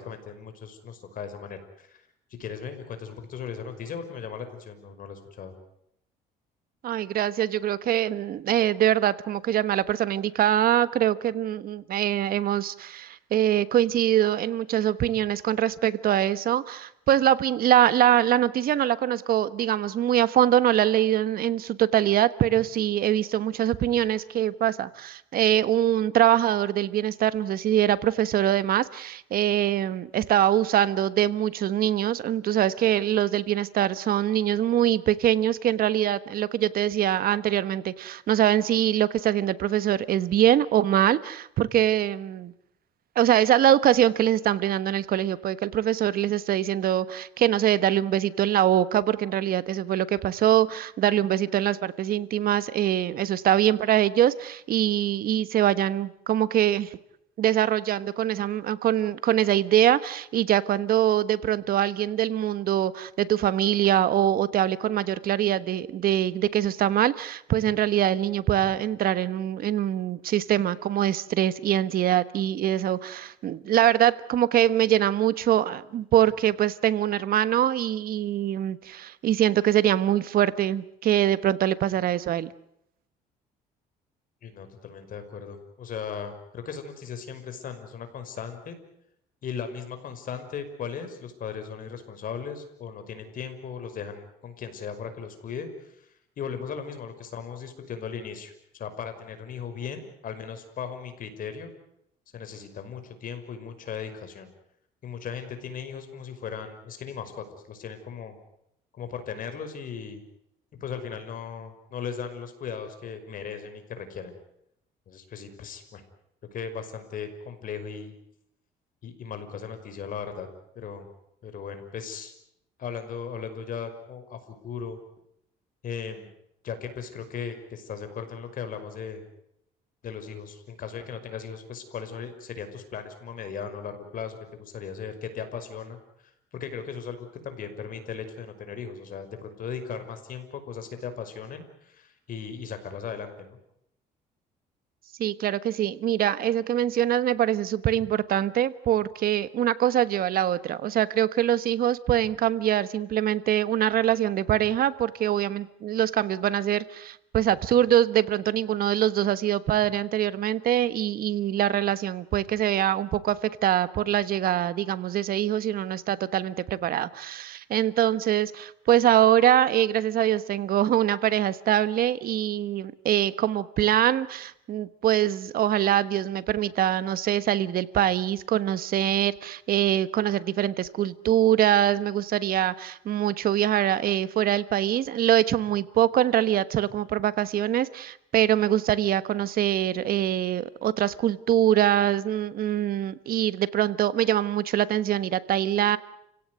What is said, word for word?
básicamente muchos nos toca de esa manera. Si quieres, me, me cuentas un poquito sobre esa noticia porque me llama la atención, no, no la he escuchado. Ay, gracias. Yo creo que mm, eh, de verdad como que llamé a la persona indicada. Creo que mm, eh, hemos eh, coincidido en muchas opiniones con respecto a eso. Pues la, opin- la, la, la noticia no la conozco, digamos, muy a fondo, no la he leído en, en su totalidad, pero sí he visto muchas opiniones. ¿Qué pasa? Eh, un trabajador del bienestar, no sé si era profesor o demás, eh, estaba abusando de muchos niños. Tú sabes que los del bienestar son niños muy pequeños que en realidad, lo que yo te decía anteriormente, no saben si lo que está haciendo el profesor es bien o mal, porque... mm, o sea, esa es la educación que les están brindando en el colegio. Puede que el profesor les esté diciendo que no sé, darle un besito en la boca, porque en realidad eso fue lo que pasó, darle un besito en las partes íntimas, eh, eso está bien para ellos y, y se vayan como que desarrollando con esa, con, con esa idea y ya cuando de pronto alguien del mundo, de tu familia o, o te hable con mayor claridad de, de, de que eso está mal, pues en realidad el niño pueda entrar en un, en un sistema como de estrés y ansiedad y eso, la verdad como que me llena mucho porque pues tengo un hermano y, y, y siento que sería muy fuerte que de pronto le pasara eso a él. Y no, totalmente de acuerdo. O sea, creo que esas noticias siempre están, es una constante. Y la misma constante, ¿cuál es? Los padres son irresponsables o no tienen tiempo, los dejan con quien sea para que los cuide. Y volvemos a lo mismo, a lo que estábamos discutiendo al inicio. O sea, para tener un hijo bien, al menos bajo mi criterio, se necesita mucho tiempo y mucha dedicación. Y mucha gente tiene hijos como si fueran, es que ni mascotas, los tienen como, como por tenerlos y, y pues al final no, no les dan los cuidados que merecen y que requieren. Entonces, pues sí, pues bueno, creo que es bastante complejo y, y, y maluca esa noticia, la verdad. Pero, pero bueno, pues hablando, hablando ya como a futuro, eh, ya que pues creo que, que estás de acuerdo en lo que hablamos de, de los hijos. En caso de que no tengas hijos, pues ¿cuáles son- serían tus planes como a mediano o largo plazo? ¿Qué te gustaría hacer? ¿Qué te apasiona? Porque creo que eso es algo que también permite el hecho de no tener hijos. O sea, de pronto dedicar más tiempo a cosas que te apasionen y, y sacarlas adelante, ¿no? Sí, claro que sí. Mira, eso que mencionas me parece súper importante porque una cosa lleva a la otra. O sea, creo que los hijos pueden cambiar simplemente una relación de pareja porque obviamente los cambios van a ser pues absurdos. De pronto ninguno de los dos ha sido padre anteriormente y, y la relación puede que se vea un poco afectada por la llegada, digamos, de ese hijo si uno no está totalmente preparado. Entonces, pues ahora, eh, gracias a Dios, tengo una pareja estable y eh, como plan, mm, pues ojalá Dios me permita, no sé, salir del país, conocer, eh, conocer diferentes culturas. Me gustaría mucho viajar eh, fuera del país. Lo he hecho muy poco, en realidad, solo como por vacaciones, pero me gustaría conocer eh, otras culturas, mm, mm, ir de pronto, me llama mucho la atención ir a Tailandia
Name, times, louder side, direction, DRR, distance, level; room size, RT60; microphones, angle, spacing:
voice 1, 0.0-2.1 2.4-5.5 84.4-88.8 89.4-101.7 102.3-104.5 105.0-108.4 108.9-110.2 110.8-114.3 115.1-116.0 116.5-118.1 119.0-120.5 120.8-121.1 121.4-122.3 122.8-125.0 125.8-126.3 126.6-129.2 130.0-143.6, left 7 dB, 55° left, 8 dB, 5.7 m, -37 dB
voice 2, 6.8-42.5 43.1-57.0 57.4-82.5 145.2-196.0, right 11 dB, 60° right, 16 dB, 1.3 m, -23 dB
30.0 x 17.0 x 9.5 m, 0.78 s
cardioid pair, 110°, 17 cm